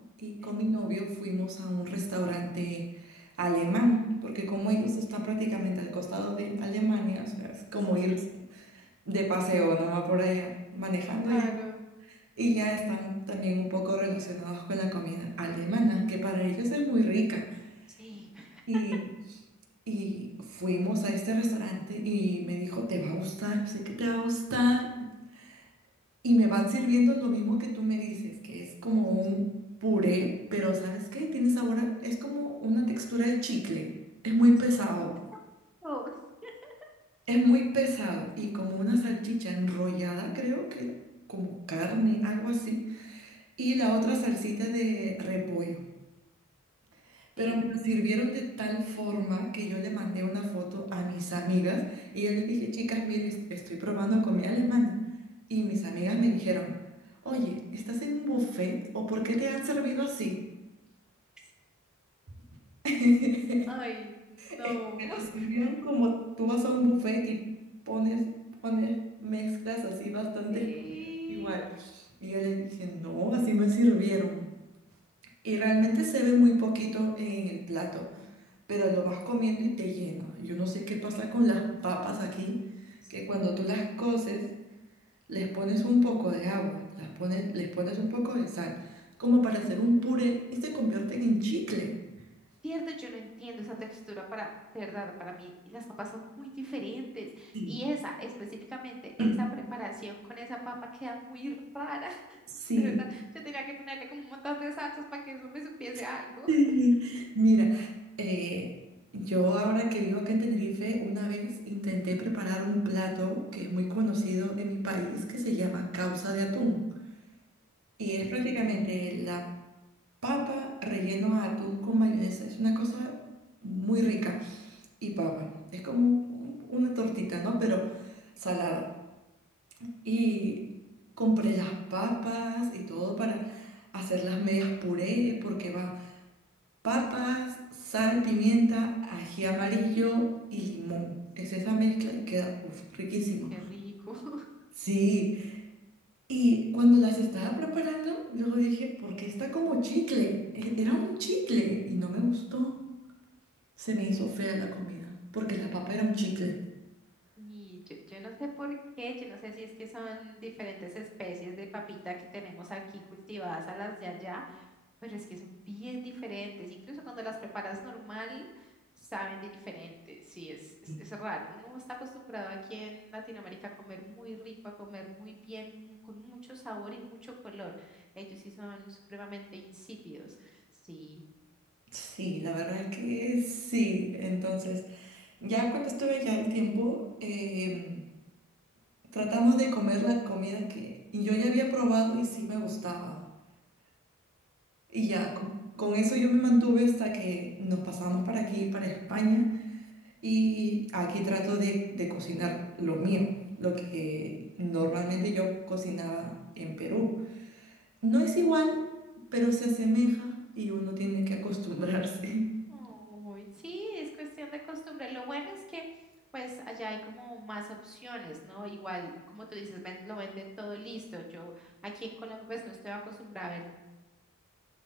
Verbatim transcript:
Y con mi novio fuimos a un restaurante alemán, porque como ellos están prácticamente al costado de Alemania, o sea, es como ir de paseo, ¿no? Va por allá manejando y, Claro. y ya están también un poco relacionados con la comida alemana, que para ellos es muy rica. Sí. Y, y fuimos a este restaurante y me dijo, te va a gustar, sé que te va a gustar. Y me van sirviendo lo mismo que tú me dices, que es como un puré, pero ¿sabes qué? Tiene sabor, a- es como una textura de chicle. Es muy pesado. Oh, Es muy pesado y como una salchicha enrollada, creo que como carne, algo así. Y la otra salsita de repollo. Pero me lo sí. sirvieron de tal forma que yo le mandé una foto a mis amigas y yo les dije, chicas, miren, estoy probando comida alemana. Y mis amigas me dijeron, oye, ¿estás en un buffet o por qué te han servido así? Ay, Es que me no. lo sirvieron como tú vas a un buffet y pones, pones mezclas así bastante Sí. igual. Y yo les dije, no, así me sirvieron. Y realmente se ve muy poquito en el plato, pero lo vas comiendo y te llena. Yo no sé qué pasa con las papas aquí, que cuando tú las coces, les pones un poco de agua, las pones, les pones un poco de sal, como para hacer un puré y se convierten en chicle. Cierto, yo no entiendo esa textura para, de verdad, para mí las papas son muy diferentes y Sí, esa, específicamente, esa preparación con esa papa queda muy rara, de verdad, sí, yo tenía que ponerle como un montón de salsas para que eso me supiese a algo. sí. Mira, eh, yo ahora que vivo acá en Tenerife, una vez intenté preparar un plato que es muy conocido en mi país que se llama causa de atún. Y es prácticamente la papa relleno de atún con mayonesa. Es una cosa muy rica. Y papa. Es como una tortita, ¿no? Pero salada. Y compré las papas y todo para hacer las medias puré, porque va papas, sal, pimienta, ají amarillo y limón. Es esa mezcla y queda uf, riquísimo. Qué rico. Sí, y cuando las estaba preparando, luego dije, ¿por qué está como chicle? E- Era un chicle y no me gustó. Se me hizo fea la comida, porque la papa era un chicle. Y yo, yo no sé por qué, yo no sé si es que son diferentes especies de papita que tenemos aquí cultivadas a las de allá, pero es que son bien diferentes. Incluso cuando las preparas normal, saben de diferente. Sí, es, es, es raro. Uno está acostumbrado aquí en Latinoamérica a comer muy rico, a comer muy bien, con mucho sabor y mucho color. Ellos sí son supremamente insípidos. Sí. Sí, la verdad es que sí. Entonces, ya cuando estuve ya el tiempo, eh, tratamos de comer la comida que y yo ya había probado y sí me gustaba. Y ya, con, con eso yo me mantuve hasta que nos pasamos para aquí, para España. Y aquí trato de, de cocinar lo mío, lo que normalmente yo cocinaba en Perú. No es igual, pero se asemeja y uno tiene que acostumbrarse. Uy, sí, es cuestión de costumbre. Lo bueno es que pues allá hay como más opciones, ¿no? Igual, como tú dices, ven- lo venden todo listo. Yo aquí en Colombia pues no estoy acostumbrada a ver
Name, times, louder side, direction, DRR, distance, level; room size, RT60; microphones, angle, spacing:
voice 1, 0.2-8.2 8.5-8.7 9.1-11.5 12.4-17.6 18.7-18.9 19.9-25.1 25.4-25.6 26.2-29.5 29.8-33.9 34.2-35.1 37.3-41.0 41.3-45.8 47.4-55.0 55.5-56.8 57.2-60.4 62.8-63.7 64.4-67.4 67.9-68.3 68.6-70.7 71.3-71.6 72.2-74.5 75.4-78.2 78.7-82.6 83.1-84.5 85.3-88.8 89.2-92.0 97.5-97.7 99.2-99.3 102.6-103.0 106.5-107.9 108.2-108.7 109.1-116.8 118.0-119.5 120.2-123.2 123.6-128.0 128.4-128.9 129.8-130.6 131.2-136.1 136.8-137.5 137.8-143.5 144.8-145.6 146.3-152.8 153.8-156.6 170.9-171.0 181.9-188.0 189.1-193.2 194.9-195.5 195.7-199.6 200.2-203.3 203.6-207.2 208.0-208.8 209.3-212.5, equal, 75° right, 2 dB, 1.0 m, -29 dB
voice 2, 11.2-11.8 18.0-18.6 35.0-35.1 35.8-36.1 36.4-36.7 47.4-47.6 63.7-65.7 70.5-71.6 83.0-83.1 92.6-94.5 94.7-102.4 102.8-106.5 118.4-118.6 143.5-144.5 157.4-164.7 165.0-168.7 169.1-180.6 180.9-181.2 212.7-215.8 216.3-223.6, right 1 dB, 5° right, -1 dB, 0.8 m, -41 dB
10.5 x 3.9 x 3.0 m, 1.0 s
head